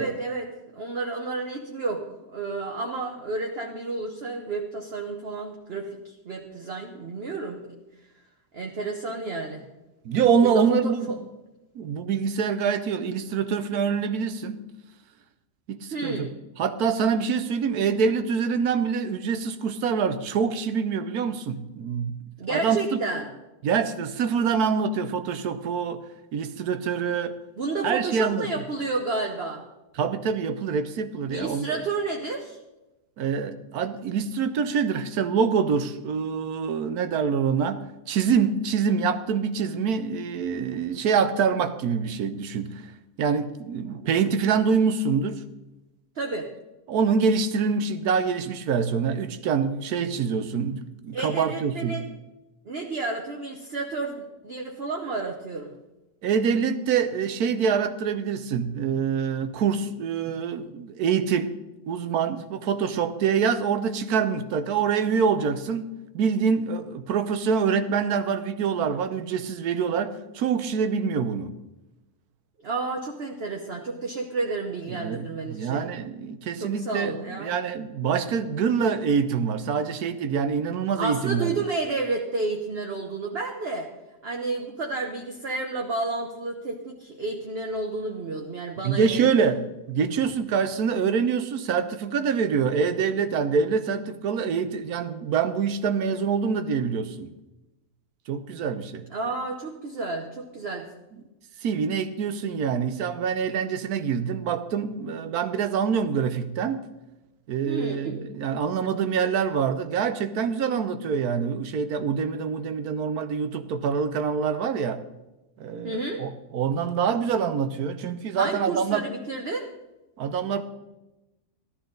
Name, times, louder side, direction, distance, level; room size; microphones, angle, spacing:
voice 1, 0.0-7.7 8.5-9.6 10.4-11.2 15.9-16.3 22.4-23.3 27.6-29.6 31.3-32.6 46.1-46.5 51.1-52.1 52.6-55.7 72.6-75.9 76.6-77.5 81.0-83.9 84.2-89.3 99.1-100.9 107.7-108.2 115.8-116.2 118.4-119.7, right 3 dB, 45° right, 1.1 m, -31 dB
voice 2, 10.0-11.2 11.8-14.6 15.7-16.3 16.6-22.2 22.5-23.0 23.6-26.0 26.3-27.4 27.8-28.5 30.0-31.8 33.2-42.9 43.2-45.5 46.9-52.0 56.2-61.5 61.9-65.9 66.1-71.6 74.9-81.5 88.8-89.6 89.9-97.3 98.3-99.0 101.6-106.9 107.5-115.0 115.6-119.1 120.2-120.6, right 6 dB, 70° right, 1.2 m, -25 dB
14.0 x 12.5 x 3.9 m
omnidirectional pair, 1.7 m